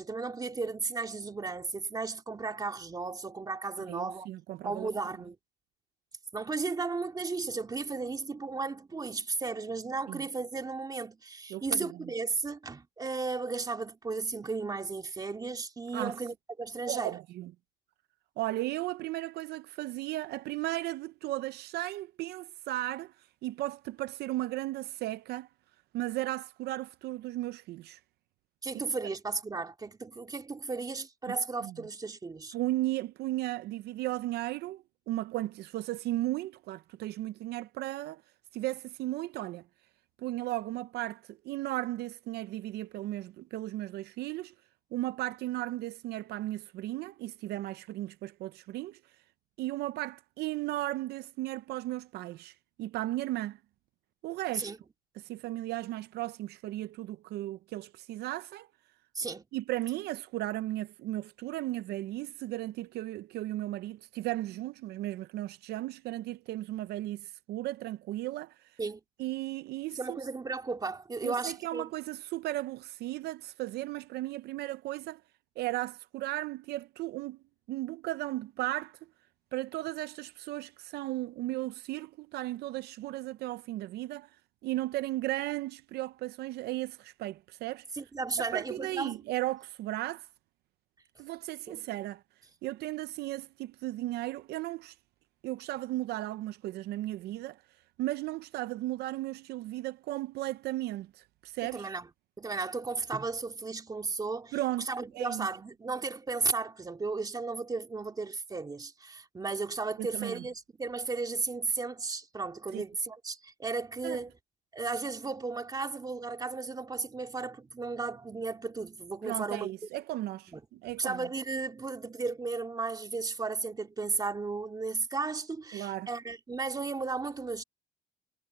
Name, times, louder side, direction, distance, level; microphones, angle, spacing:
voice 1, 0.0-4.3 4.6-5.4 6.3-17.2 28.6-32.5 54.6-54.8 59.1-59.5 68.8-69.0 69.9-71.9 87.9-89.2 91.7-91.8 101.6-102.1 102.4-104.6 104.8-114.3 114.7-119.7 120.5-120.6 121.0-127.6, right 4 dB, 20° right, 2.5 m, -34 dB
voice 2, 3.9-4.9 10.1-10.2 11.5-12.1 15.9-16.1 16.9-17.5 18.4-25.5 25.9-28.0 31.3-31.8 32.5-38.2 38.5-39.6 40.2-44.5 44.9-49.0 49.6-53.6 54.2-54.7 55.2-58.7 59.5-68.7 69.2-70.2 71.2-75.2 75.6-77.4 77.7-79.0 79.5-84.3 84.6-87.9 88.4-90.3 91.2-92.2 92.6-95.0 95.4-97.6 98.0-101.9 104.5-104.9 105.1-105.5 110.0-110.4 112.7-112.8 114.0-114.2 119.2-121.3 125.7-126.1, right 16 dB, 75° right, 0.6 m, -35 dB
cardioid pair, 110°, 17 cm